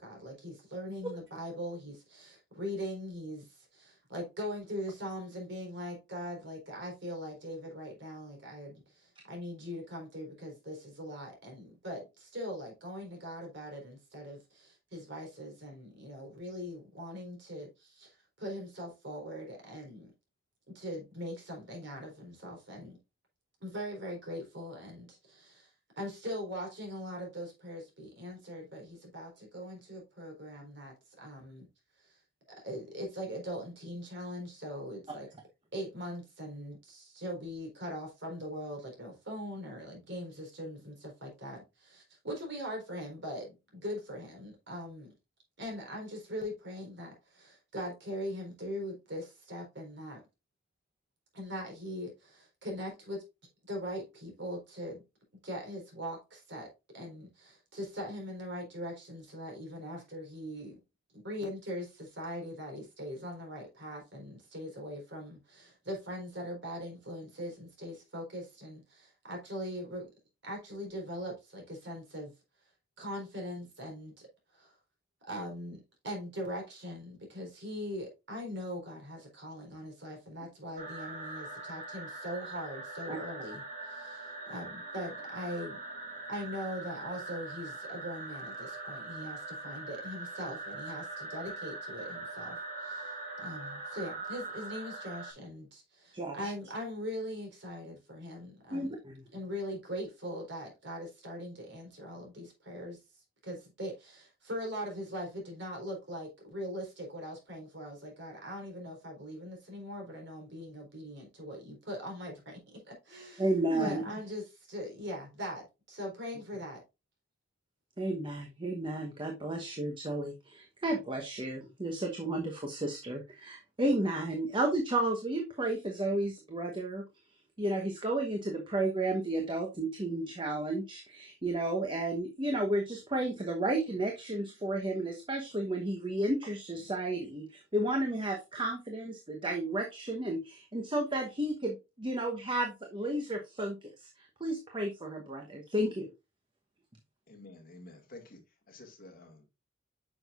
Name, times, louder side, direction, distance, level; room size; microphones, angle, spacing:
voice 1, 0.0-18.1 18.4-20.1 20.7-23.0 23.6-25.7 26.0-31.7 32.5-35.3 35.7-45.1 45.6-50.2 51.3-53.2 53.7-55.0 55.4-56.7 56.9-60.8 61.1-70.1 70.4-72.3 73.0-74.1 74.5-74.7 75.3-85.8 86.3-98.9 99.3-103.0 103.4-116.8, equal, 60° right, 4.2 m, -41 dB
sound 1, 80.8-95.3, right 2 dB, 45° right, 2.7 m, -42 dB
voice 2, 96.1-96.5 98.7-99.2 113.4-114.0 118.0-127.0 127.6-146.1, right 1 dB, 25° right, 1.1 m, -33 dB
voice 3, 147.3-148.4 148.7-149.4, left 2 dB, 45° left, 2.2 m, -51 dB
9.3 x 6.4 x 2.5 m
head